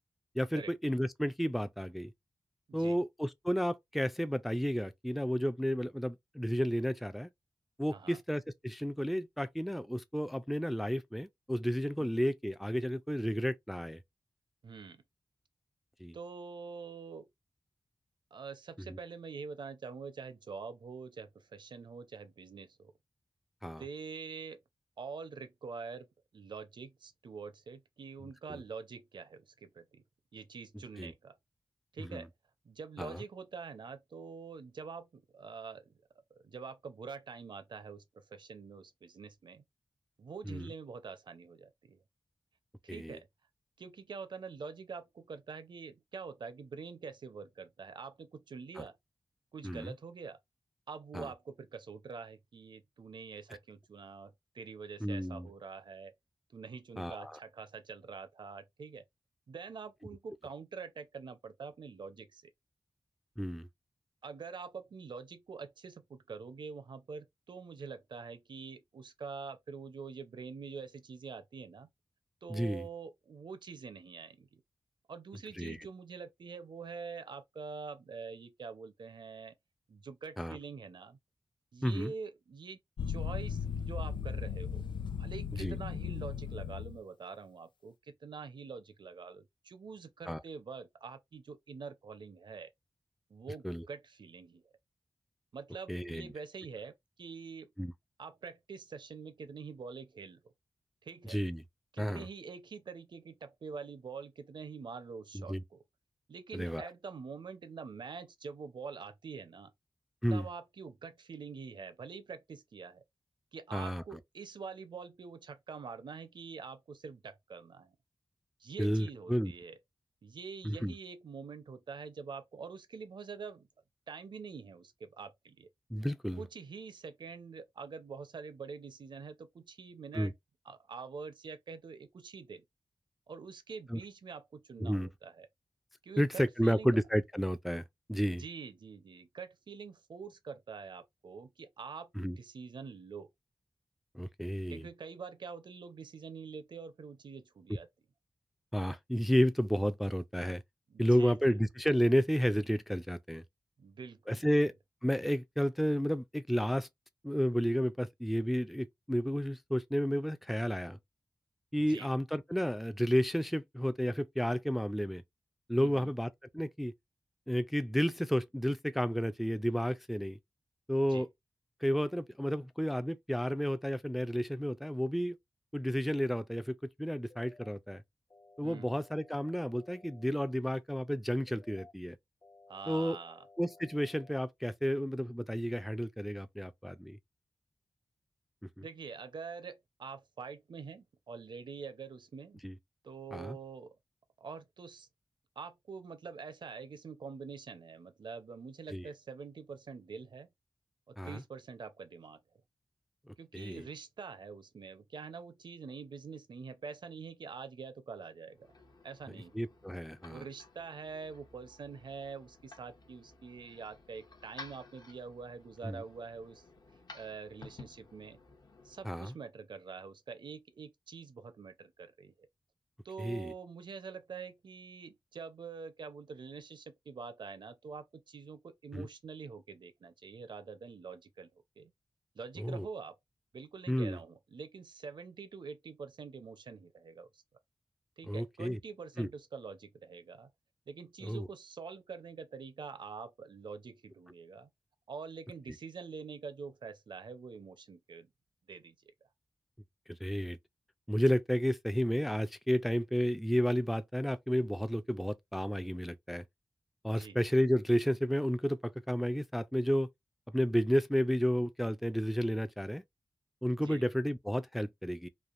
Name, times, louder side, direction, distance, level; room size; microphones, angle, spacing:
voice 1, 0.4-2.1 2.7-7.3 7.8-14.0 16.0-16.2 23.6-23.8 28.5-28.6 31.0-31.1 32.0-32.2 33.0-33.2 40.5-40.7 42.9-43.2 49.6-49.9 51.1-51.3 55.0-55.5 57.0-57.4 63.4-63.7 72.5-72.8 75.6-75.8 80.4-80.6 81.8-82.1 85.5-85.8 90.3-90.4 93.6-93.8 95.9-96.3 97.8-97.9 101.3-101.6 102.0-102.3 105.3-105.6 106.5-106.9 110.2-110.4 113.7-114.0 118.8-119.5 120.6-120.9 125.9-126.4 130.1-130.3 133.9-134.0 134.8-135.1 136.2-138.4 142.2-142.4 144.1-144.9 148.7-150.6 151.0-153.4 154.3-154.7 155.0-156.9 157.2-161.0 161.7-165.2 165.7-166.9 167.5-170.4 170.9-171.3 171.8-175.4 175.7-178.0 178.6-182.2 182.9-183.2 183.6-187.2 188.8-188.9 192.6-192.7 193.3-193.6 198.9-199.0 201.2-201.4 203.3-203.9 209.5-210.4 215.8-216.0 219.0-219.3 223.2-223.5 228.9-229.1 232.6-232.9 233.9-234.2 238.3-238.8 239.2-239.3 241.2-241.5 250.1-250.6 251.1-256.4 257.0-260.1 260.5-263.0 263.6-265.3, equal, ahead, 0.3 m, -32 dB
voice 2, 14.6-15.0 16.1-17.3 18.3-22.9 23.8-24.6 25.0-30.0 30.3-31.4 31.9-32.3 32.6-35.9 36.4-39.6 40.2-42.0 42.8-43.3 43.8-49.0 49.5-50.4 50.9-56.1 56.5-59.0 59.5-62.5 64.2-71.9 72.4-74.6 75.1-79.5 79.9-81.2 81.7-82.8 83.1-84.8 85.2-92.7 93.3-94.6 95.5-97.7 98.2-100.4 101.0-101.4 101.9-105.8 106.3-109.7 110.3-113.0 113.5-117.9 118.6-119.8 120.2-123.7 124.1-125.7 126.4-130.3 130.6-132.6 133.3-135.5 136.0-137.0 138.3-143.3 144.7-147.9 150.9-151.6 153.8-154.5 161.8-162.1 165.8-166.1 171.1-171.3 178.6-179.0 182.7-183.4 188.8-192.6 193.0-193.9 194.4-195.1 195.6-200.5 201.1-202.4 203.4-208.7 209.0-209.5 210.3-216.6 217.1-218.4 218.8-222.5 223.0-231.9 232.3-233.2 233.5-237.4 238.2-240.5 240.9-244.7 245.1-248.3 248.7-248.9 257.1-257.4 263.8-264.1, right 5 dB, 75° right, 0.6 m, -46 dB
sound 1, 83.0-87.0, left 7 dB, 85° left, 0.4 m, -37 dB
sound 2, 177.1-177.7 178.3-180.3 181.3-181.9 182.4-184.4, left 3 dB, 45° left, 1.1 m, -59 dB
sound 3, 208.5-219.1, left 3 dB, 65° left, 0.8 m, -55 dB
3.3 x 2.5 x 2.4 m
wide cardioid pair, 100°, 8 cm